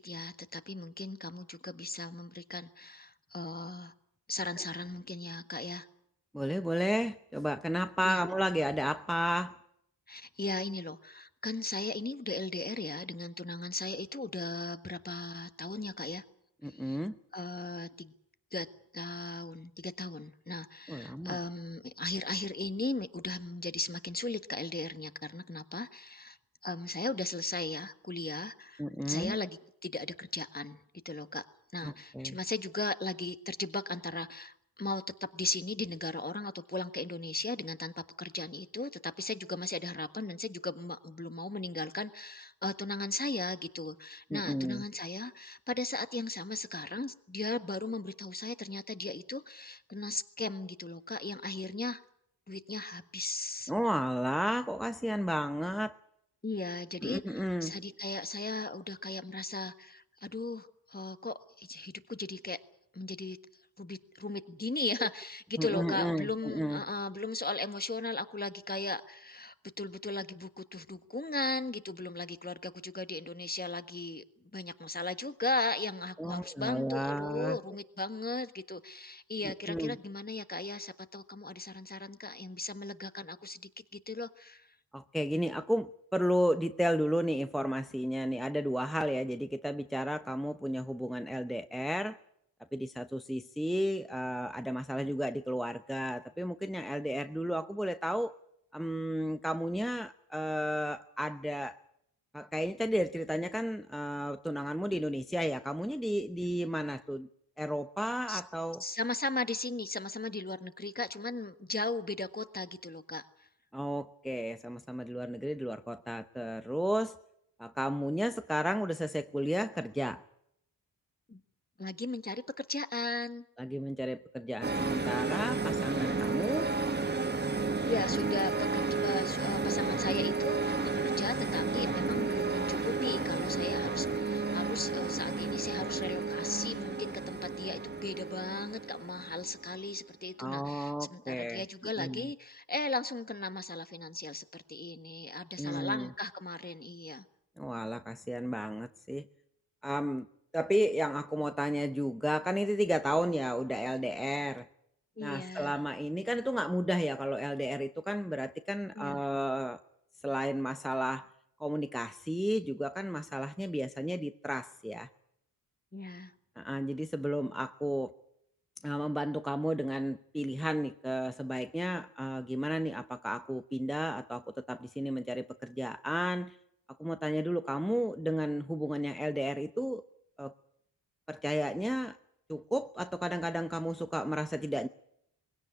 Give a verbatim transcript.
ya, tetapi mungkin kamu juga bisa memberikan, eee, saran-saran mungkin ya, Kak, ya? Boleh boleh, coba kenapa? Iya. Kamu lagi ada apa? Iya, ini loh, kan saya ini udah L D R ya dengan tunangan saya itu udah berapa tahun ya, Kak, ya? Mhm. Eee, tiga tahun tiga tahun. Nah, Oh, lama. mmm, akhir-akhir ini me udah menjadi semakin sulit, Kak, L D R-nya karena kenapa? Mmm, saya udah selesai ya kuliah, saya Mhm. lagi tidak ada kerjaan gitu loh, Kak. Nah, Oke. cuma saya juga lagi terjebak antara mau tetap di sini di negara orang atau pulang ke Indonesia dengan tanpa pekerjaan itu, tetapi saya juga masih ada harapan dan saya juga ma belum mau meninggalkan, eee, tunangan saya gitu. Nah, Mhm. tunangan saya pada saat yang sama sekarang dia baru memberitahu saya ternyata dia itu kena scam gitu loh, Kak, yang akhirnya duitnya habis. Oalah, kok kasihan banget. Iya, jadi Mhm mhm. sadi kayak saya udah kayak merasa, aduh, eee, kok ij hidupku jadi kayak menjadi rubit rumit gini ya, gitu loh, Mhm Kak. mhm Belum mhm. heeh, belum soal emosional aku lagi kayak betul-betul lagi butuh dukungan gitu, belum lagi keluargaku juga di Indonesia lagi banyak masalah juga yang aku harus bantu. Oalah. Aduh, rumit banget gitu. Iya, kira-kira Mhm. gimana ya, Kak, ya? Siapa tahu kamu ada saran-saran, Kak, yang bisa melegakan aku sedikit gitu loh. Oke, gini, aku perlu detail dulu nih informasinya nih. Ada dua hal ya. Jadi kita bicara kamu punya hubungan L D R, tapi di satu sisi, eee, ada masalah juga di keluarga. Tapi mungkin yang L D R dulu, aku boleh tahu, mmm, kamunya, eee, ada eee, kayaknya tadi dari ceritanya kan, eee, tunanganmu di Indonesia ya, kamunya di di mana tuh? Eropa atau Sama-sama di sini, sama-sama di luar negeri, Kak, cuman jauh beda kota gitu loh, Kak. Oke, sama-sama di luar negeri, di luar kota. Terus, eee, kamunya sekarang udah selesai kuliah, kerja? Lagi mencari pekerjaan. Lagi mencari pekerjaan, sementara pasangan kamu Ya sudah pekerj eee, su eee, pasangan saya itu bekerja, tetapi memang belum mencukupi kalau saya harus harus, eee, saat ini saya harus relokasi mungkin ke tempat dia itu beda banget, Kak, mahal sekali seperti itu. Nah, sementara dia oke, juga mhm, lagi eh, langsung kena masalah finansial seperti ini, ada salah mmm. langkah kemarin, iya. Walah, kasihan banget sih. Mmm, tapi yang aku mau tanya juga, kan ini tiga tahun ya udah L D R. Nah, Iya, selama ini kan itu nggak mudah ya kalau L D R itu kan berarti kan, iya. eee, selain masalah komunikasi juga kan masalahnya biasanya di trust ya. Iya, Heeh, jadi sebelum aku, eee, membantu kamu dengan pilihan nih ke sebaiknya, eee, gimana nih apakah aku pindah atau aku tetap di sini mencari pekerjaan, aku mau tanya dulu kamu dengan hubungan yang L D R itu, eee, percayanya cukup atau kadang-kadang kamu suka merasa tidak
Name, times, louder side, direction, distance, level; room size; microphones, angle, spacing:
voice 1, 0.0-3.9 4.3-5.9 8.0-8.2 10.1-16.2 16.6-17.0 17.3-18.1 18.5-18.7 18.9-26.4 26.6-31.4 31.7-37.9 38.2-52.0 52.5-53.7 56.4-62.6 62.9-63.4 63.8-74.2 74.5-84.7 108.3-108.4 108.8-113.3 121.3-121.4 121.8-123.4 127.9-147.2 155.2-155.7 158.9-159.2 165.9-166.3, left 2 dB, 20° left, 1.5 m, -37 dB
voice 2, 6.3-9.6 16.6-17.2 20.9-21.4 28.8-29.4 31.8-32.4 44.3-44.8 53.7-55.9 57.0-57.7 65.0-65.1 65.6-66.8 76.2-77.6 79.4-79.9 84.9-92.2 92.7-98.3 98.7-101.8 102.3-107.3 107.6-108.8 113.7-117.2 117.6-120.2 123.6-126.7 140.4-141.6 142.0-142.3 145.6-146.1 147.6-149.2 149.8-150.3 150.5-154.7 155.2-159.8 160.2-161.3 161.6-165.1 166.6-168.1 168.8-176.6 177.0-180.0 180.4-180.5 181.3-182.2 182.5-184.9, equal, ahead, 0.9 m, -33 dB
sound 1, 124.6-139.8, right 4 dB, 25° right, 1.3 m, -32 dB
20.5 x 17.0 x 9.8 m
cardioid pair, 45°, 44 cm